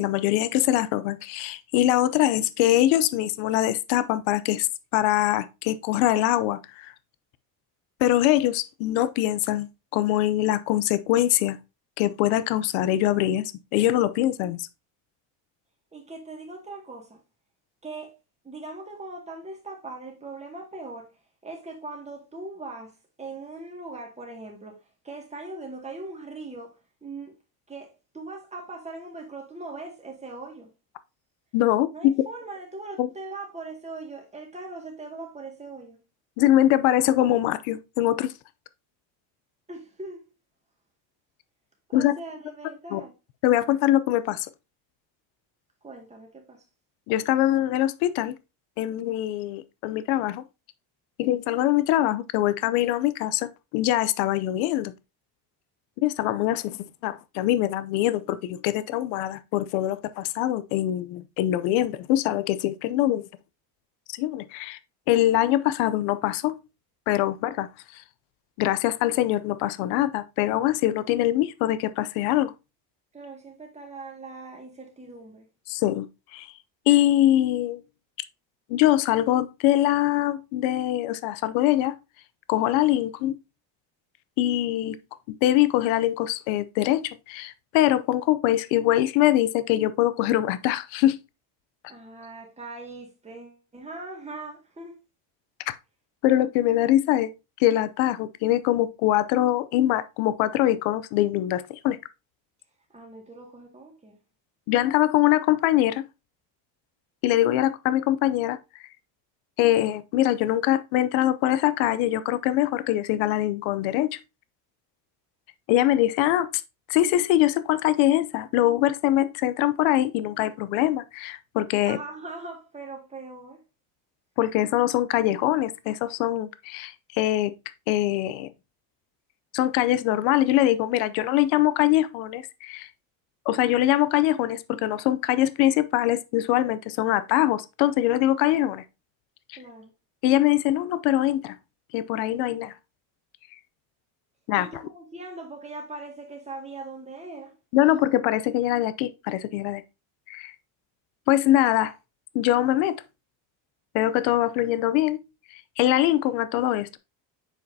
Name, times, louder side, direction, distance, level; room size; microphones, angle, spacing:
voice 1, 0.0-4.7 4.9-6.9 8.0-9.7 9.9-11.6 12.0-13.4 13.7-14.7 31.5-32.1 33.0-33.1 36.4-38.3 41.9-42.1 42.9-43.0 43.4-44.5 47.1-48.3 48.8-50.4 51.2-54.9 56.0-63.2 64.1-64.8 65.1-66.6 67.1-67.7 68.6-72.5 75.7-76.1 76.3-76.5 76.9-77.8 78.7-81.9 82.5-83.3 84.4-85.0 85.3-91.2 96.2-97.3 97.6-102.0 104.7-106.0 107.2-108.6 109.6-114.2 115.7-116.5 116.9-122.0 124.4-127.5 127.9-128.5 129.5-132.9 133.5-138.8 139.5-139.6 140.2-141.6 141.9-142.7 144.5-144.7 147.7-149.8 150.3-150.5 151.3-151.9 152.3-153.0 153.9-155.2 155.8-157.0, left 14 dB, 90° left, 0.7 m, -23 dB
voice 2, 15.9-17.2 17.8-18.2 18.4-21.1 21.4-27.3 27.7-30.7 31.9-36.0 39.7-40.3 41.9-43.2 45.8-46.7 73.1-75.5 91.9-95.0 102.9-104.2 121.8-123.6 139.5-139.9 144.5-147.5, right 3 dB, 15° right, 2.0 m, -40 dB
7.9 x 4.8 x 2.7 m
cardioid pair, 130°, 46 cm